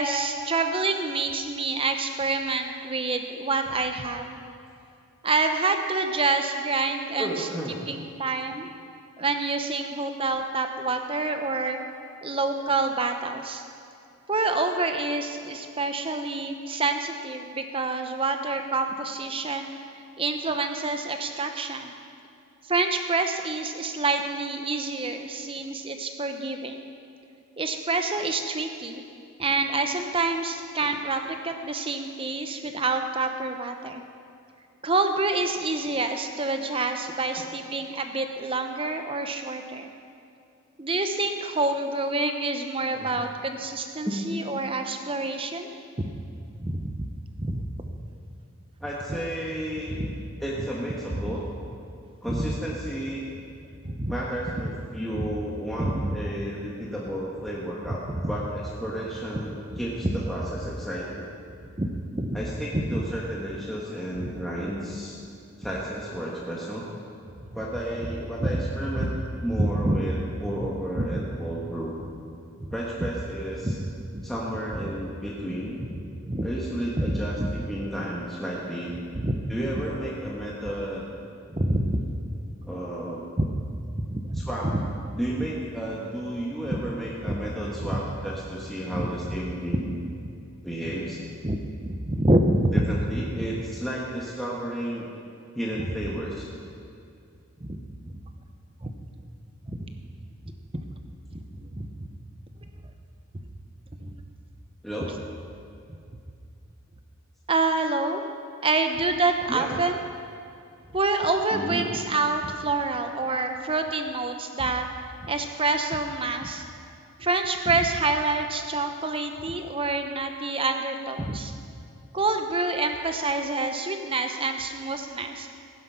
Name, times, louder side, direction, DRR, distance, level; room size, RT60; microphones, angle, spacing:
voice 1, 0.0-4.4 5.2-7.5 7.9-8.7 9.2-11.8 12.2-13.6 14.3-19.7 20.2-21.9 22.6-26.8 27.6-29.0 29.4-34.0 34.8-39.9 40.8-45.7 46.6-47.0 47.4-47.7 50.0-50.1 51.2-51.3 52.3-52.5 53.8-54.1 55.8-56.2 58.1-58.2 61.8-62.4 62.7-63.0 64.2-64.3 68.4-68.6 68.9-69.1 69.6-70.0 70.6-70.7 71.0-71.3 72.6-72.7 73.6-73.8 74.1-74.2 75.8-75.9 76.3-76.5 77.0-77.5 79.2-79.6 81.5-82.0 83.4-83.5 84.0-84.8 87.3-87.4 88.9-89.1 91.4-92.9 97.6-97.8 98.8-98.9 99.7-99.9 100.7-100.8 101.3-102.1 104.0-104.1 107.5-108.2 108.6-110.0 110.9-114.9 115.2-116.6 117.2-121.5 122.1-125.5, right 3 dB, 25° right, 6 dB, 0.8 m, -27 dB
voice 2, 7.1-7.8 37.3-37.4 42.9-43.1 44.1-44.2 48.8-50.0 50.4-51.4 52.2-53.2 54.1-61.3 62.3-65.2 65.6-66.9 67.5-69.1 69.4-72.0 72.7-73.8 74.2-75.8 76.4-78.9 79.5-81.1 82.7-83.3 84.3-84.7 85.1-89.9 90.6-91.2 92.7-95.1 95.5-96.5 104.8-105.2 109.5-109.7 111.5-111.9, right 1 dB, ahead, -6 dB, 1.3 m, -32 dB
16.5 x 9.7 x 5.7 m, 2.4 s
head